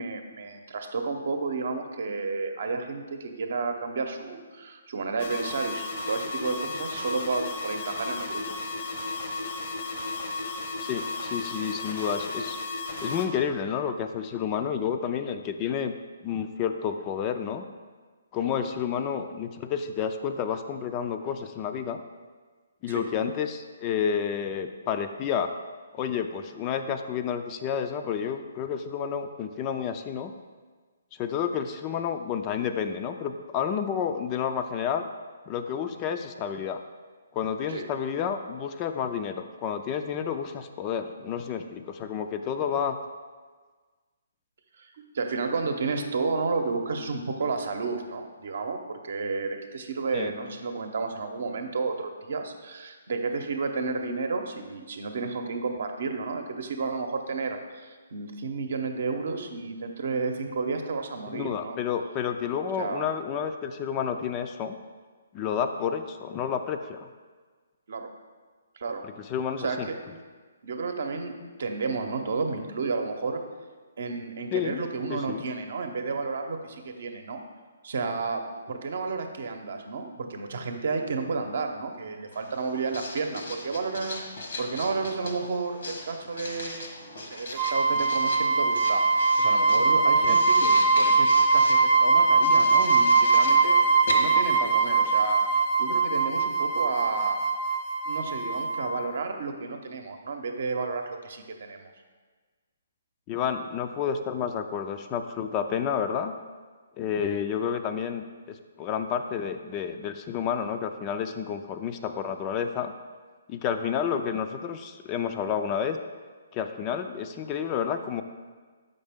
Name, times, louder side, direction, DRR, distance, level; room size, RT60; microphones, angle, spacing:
voice 1, 0.0-8.6 19.0-19.1 22.9-23.1 37.7-37.9 44.8-61.8 62.8-63.1 67.9-68.1 68.7-69.0 69.6-70.0 70.6-73.4 74.0-77.4 77.8-78.4 78.7-89.0 89.4-97.4 98.1-101.9, right 4 dB, 65° right, 5 dB, 0.7 m, -32 dB
sound 1, 5.2-13.3, left 3 dB, 55° left, 0.8 m, -34 dB
voice 2, 10.8-12.6 13.0-15.9 16.2-17.6 18.3-22.0 22.8-25.5 25.9-30.3 31.2-35.1 35.5-36.8 37.3-43.0 50.1-50.3 61.3-64.8 65.3-67.1 69.2-69.9 74.5-74.8 75.1-75.4 90.3-90.4 103.3-106.3 107.0-112.9 113.5-116.0 116.5-118.2, left 7 dB, 30° left, 7 dB, 0.3 m, -30 dB
Writing, 82.3-95.6, left 2 dB, 70° left, 1.1 m, -39 dB
sound 2, 87.6-99.0, right 4 dB, 30° right, 0.6 m, -22 dB
6.5 x 5.4 x 3.5 m, 1.4 s
hypercardioid pair, 140°, 0 cm